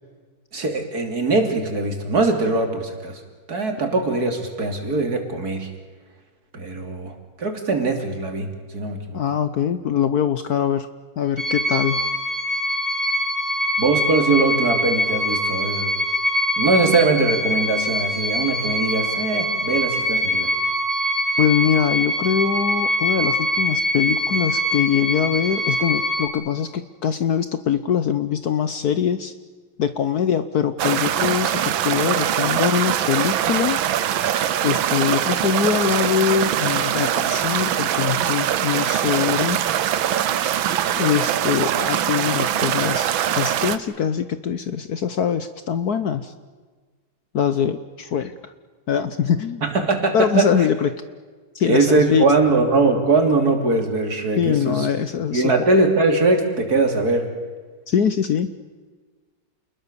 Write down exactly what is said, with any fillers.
Sí, en, en Netflix la he visto. No es de terror, por si acaso. Ta- tampoco diría suspenso, yo diría comedia. Pero creo que está en Netflix, la vi, si no me equivoco. Ah, ok, pues lo voy a buscar a ver, a ver qué tal. ¿Vos cuál ha sido la última peli que has visto? A ver, no necesariamente recomendación, así, a una que me digas, eh, vela si estás libre. Pues mira, yo creo una de las últimas películas que llegué a ver, es que me- lo que pasa es que casi no he visto películas, he visto más series de comedia, pero pues yo creo si te pudiera recomendar una película, este, yo creo que vi la de mm, El Paseo, porque no sé, muy chévere. Este, así, pues las, las clásicas, así que tú dices, esas sabes que están buenas, las de Shrek, ¿verdad? Pero pues esas yo creo que, ¿quién las has Ese, visto? ¿cuándo no? ¿Cuándo no puedes ver Shrek? Sí, Eso no, es. esas Y en la son. tele está el Shrek, te quedas a ver. Sí, sí, sí.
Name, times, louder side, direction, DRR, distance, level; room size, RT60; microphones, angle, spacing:
voice 1, 0.5-3.2 3.5-5.7 6.5-9.2 13.8-15.9 16.6-20.5 49.6-50.5 51.7-54.9 55.3-57.3, right 3 dB, 50° right, 4 dB, 3.5 m, -21 dB
voice 2, 9.1-10.9 11.2-12.1 21.4-29.3 29.8-33.8 34.6-39.6 41.0-46.3 47.3-48.5 48.9-49.6 50.1-50.9 51.5-52.5 54.4-55.5 57.9-58.5, left 8 dB, 60° left, 12 dB, 1.2 m, -23 dB
sound 1, 11.4-26.3, equal, 20° right, 2.2 m, -23 dB
sound 2, 30.8-43.8, right 10 dB, 85° right, 1.7 m, -22 dB
29.0 x 21.0 x 6.9 m, 1.4 s
omnidirectional pair, 2.2 m